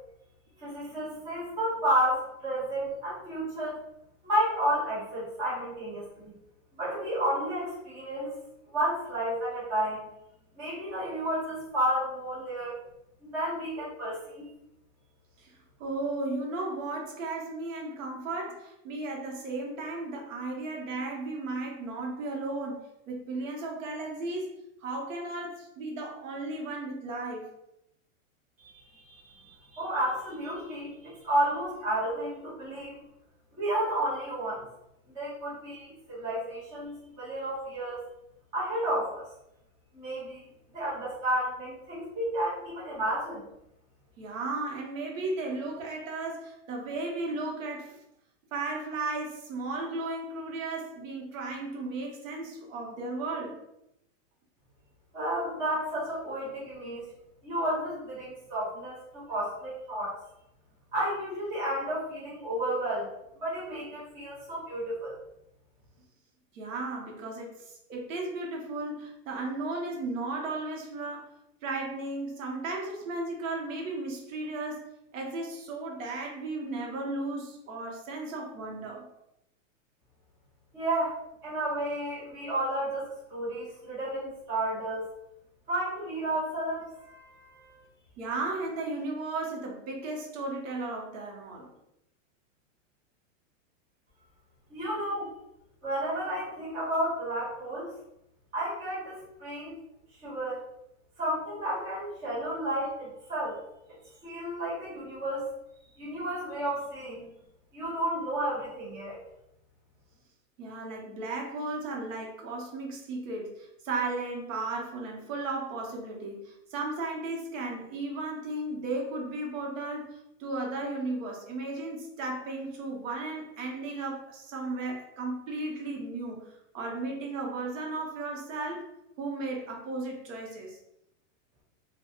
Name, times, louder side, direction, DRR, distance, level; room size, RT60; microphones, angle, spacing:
voice 1, 0.6-3.8 4.2-6.3 6.8-8.3 8.7-10.1 10.6-12.8 13.2-14.5 28.6-33.0 33.5-34.6 35.1-38.0 38.5-39.2 39.9-40.4 40.7-43.4 55.1-57.1 57.4-60.2 60.9-63.1 63.4-65.2 80.7-85.1 85.7-87.8 94.7-95.3 95.8-97.9 98.5-99.8 100.2-100.6 101.2-103.6 104.2-105.5 106.0-107.3 107.7-109.2, right 1 dB, 15° right, -10 dB, 0.3 m, -32 dB
voice 2, 15.8-24.5 24.8-27.5 44.2-48.0 48.5-53.6 66.5-71.3 71.6-74.9 75.1-79.1 88.2-91.7 110.6-128.9 129.2-130.8, right 2 dB, 70° right, 0 dB, 1.0 m, -35 dB
2.4 x 2.2 x 2.9 m, 0.83 s
supercardioid pair, 175°, 40 cm